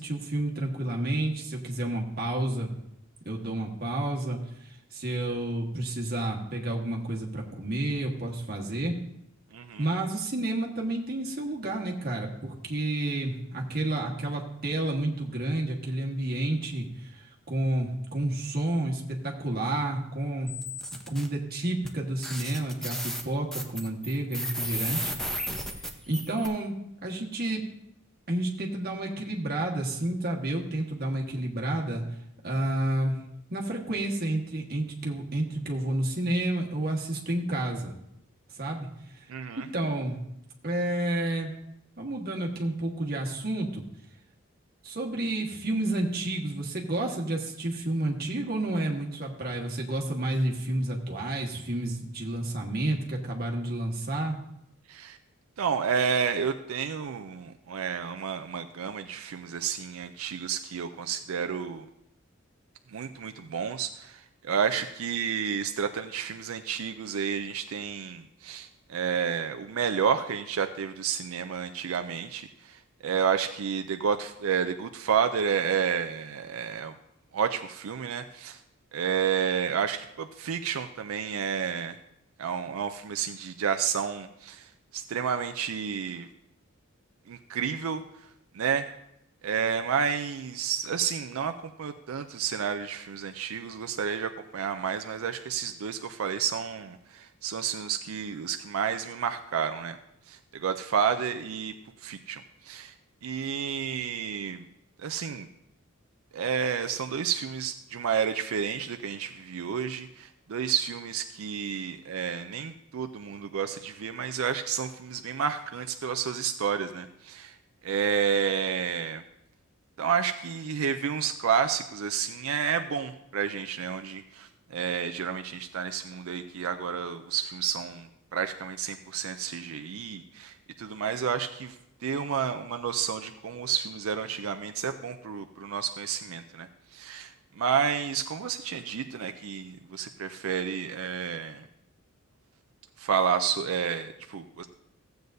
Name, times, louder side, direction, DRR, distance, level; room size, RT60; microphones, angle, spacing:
voice 1, 0.0-2.7 3.2-8.9 9.8-20.5 21.1-25.1 26.1-27.6 28.3-32.0 32.4-33.2 33.5-37.9 38.5-38.9 39.1-39.3 39.6-40.2 40.6-41.5 42.0-43.8 44.8-54.4, right 1 dB, 45° right, -1 dB, 1.4 m, -30 dB
voice 2, 9.5-9.9 39.3-39.7 54.9-55.2 55.6-61.9 62.9-76.9 77.3-78.6 78.9-82.0 82.4-86.3 87.3-88.0 88.5-88.9 89.4-100.0 100.3-101.7 102.0-102.9 103.2-104.6 105.0-105.5 106.3-117.5 117.8-119.2 120.0-131.8 132.0-141.7 143.0-144.7, right 7 dB, 85° right, 8 dB, 0.4 m, -30 dB
sound 1, 20.5-21.3 21.9-22.0 22.2-26.5, equal, ahead, 0.8 m, -34 dB
15.5 x 7.9 x 2.6 m, 0.81 s
head